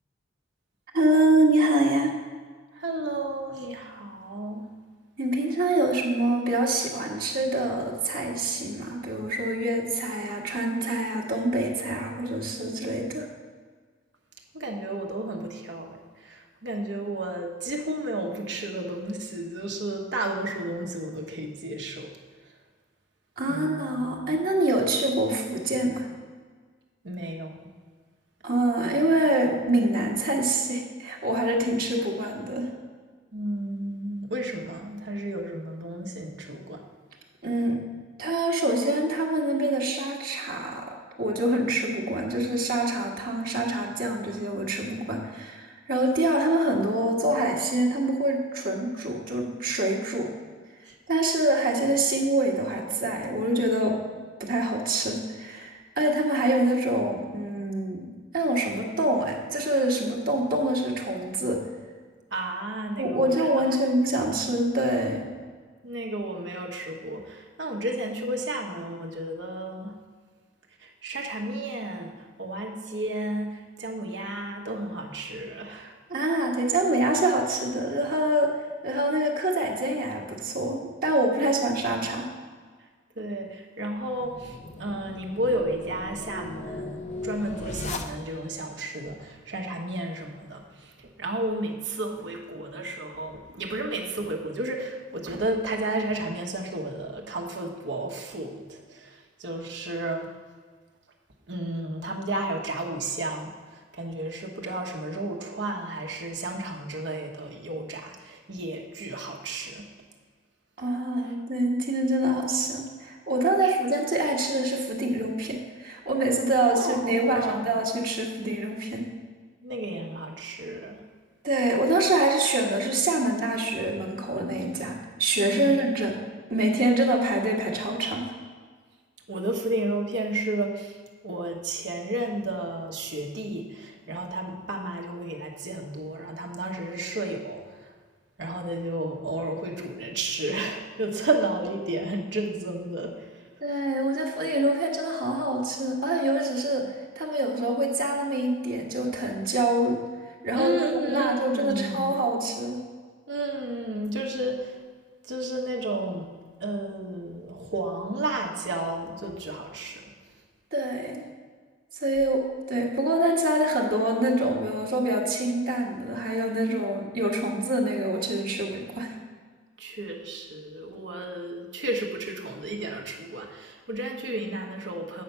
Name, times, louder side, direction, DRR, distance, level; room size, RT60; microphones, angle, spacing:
voice 1, 0.9-2.1 5.2-13.3 23.4-26.1 28.4-32.7 37.4-37.8 38.2-50.3 51.1-54.0 54.4-58.1 58.3-61.6 63.0-65.3 76.1-78.5 78.8-82.3 110.8-119.0 121.4-126.2 126.5-128.3 143.6-150.0 150.4-150.7 151.0-152.8 160.7-161.2 162.0-169.1, right 1 dB, 50° right, -1 dB, 1.3 m, -25 dB
voice 2, 2.7-4.7 14.5-22.1 22.4-22.5 23.5-24.5 27.0-27.7 33.3-36.8 50.8-50.9 54.5-54.7 62.3-63.7 65.8-70.0 70.8-76.0 81.9-82.2 83.2-100.3 101.5-109.8 111.2-111.3 113.6-113.8 116.6-117.6 119.6-121.0 125.5-125.8 129.3-131.0 131.2-137.9 138.4-143.5 150.5-152.1 153.3-154.8 155.2-156.3 156.6-160.0 169.8-175.2, right 1 dB, 70° right, 1 dB, 1.1 m, -32 dB
sound 1, 84.0-88.6, left 3 dB, 40° left, 0.6 m, -38 dB
8.5 x 5.7 x 5.5 m, 1.5 s
head